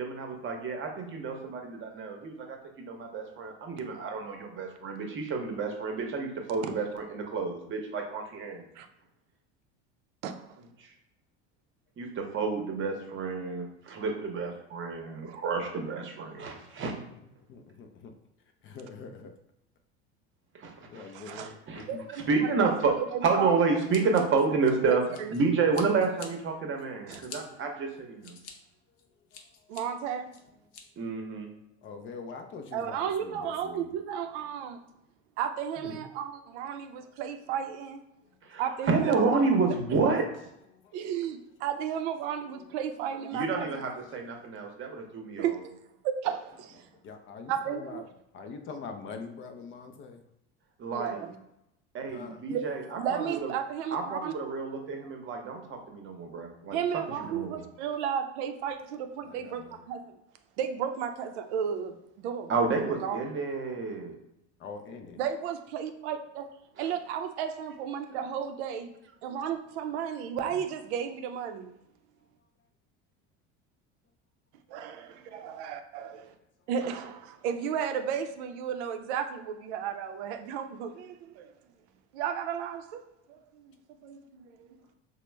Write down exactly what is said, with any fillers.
And I was like, yeah, I think you know somebody that I know. He was like, I think you know my best friend. I'm giving, I don't know your best friend, bitch. He showed me the best friend, bitch. I used to fold the best friend in the clothes, bitch, like Auntie Anne. Used to fold the best friend, flip the best friend, crush the best friend. Speaking of, hold on, wait. Speaking of folding and stuff, B J, when the last time you talked to that man? Cause I, I just seen him. Monte. Mm-hmm. Oh, very well. I thought you. Oh, oh you know, only you know, um, after him and um Ronnie was play fighting. After him and Ronnie was what? After him and Ronnie was play fighting. You don't even have to say nothing else. That would have threw me off. Yeah, are you talking about? Are you talking about Money Brother Monte? Like, hey, uh, B J, I probably would have real looked at him and be like, don't talk to me no more, bro. Like, him and Ronnie was real loud play fight to the point they broke my cousin. They broke my cousin uh door. Oh, they was in there. Oh, in there. They was play fight. And look, I was asking him for money the whole day. And Ronnie for money. Why he just gave me the money? If you had a basement, you would know exactly what we had out there. Y'all got a lot of stuff?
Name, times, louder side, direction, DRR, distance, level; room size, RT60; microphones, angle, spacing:
voice 1, 0.0-8.5 10.8-10.9 12.0-16.9 20.5-21.9 22.1-22.9 23.2-25.0 25.3-28.4 31.0-31.5 38.5-40.2 43.3-45.5 50.8-51.2 51.9-53.5 53.9-56.8 57.3-57.6 62.5-64.1 66.8-66.9, right 4 dB, 35° right, 3 dB, 0.7 m, -30 dB
voice 2, 17.5-18.1 18.6-19.2 20.8-22.1 31.8-33.9 35.8-36.0 38.2-38.3 40.7-41.0 42.3-42.7 47.0-48.0 48.3-50.2 52.1-52.4 59.2-59.8 64.6-65.2, left 5 dB, 40° left, 6 dB, 0.4 m, -44 dB
voice 3, 21.1-21.5 21.9-22.7 23.1-23.6 24.9-25.3 27.1-27.2 29.7-30.3 32.7-34.8 35.4-38.0 38.6-39.4 39.9-40.0 40.9-43.8 45.4-45.6 46.0-46.9 47.5-48.0 50.9-51.4 52.5-54.3 56.7-60.0 60.6-62.5 62.9-63.2 65.2-66.5 66.8-68.9 69.2-71.7 74.7-76.3 76.7-81.5 82.1-83.4 84.0-84.7, right 8 dB, 80° right, 7 dB, 0.5 m, -33 dB
Scissors, 23.9-25.4 25.7-26.3 26.8-27.4 27.9-28.5 29.0-29.8 30.3-30.8, left 6 dB, 85° left, 0.6 m, -46 dB
2.9 x 2.1 x 3.2 m, 0.81 s
supercardioid pair, 95°, 33 cm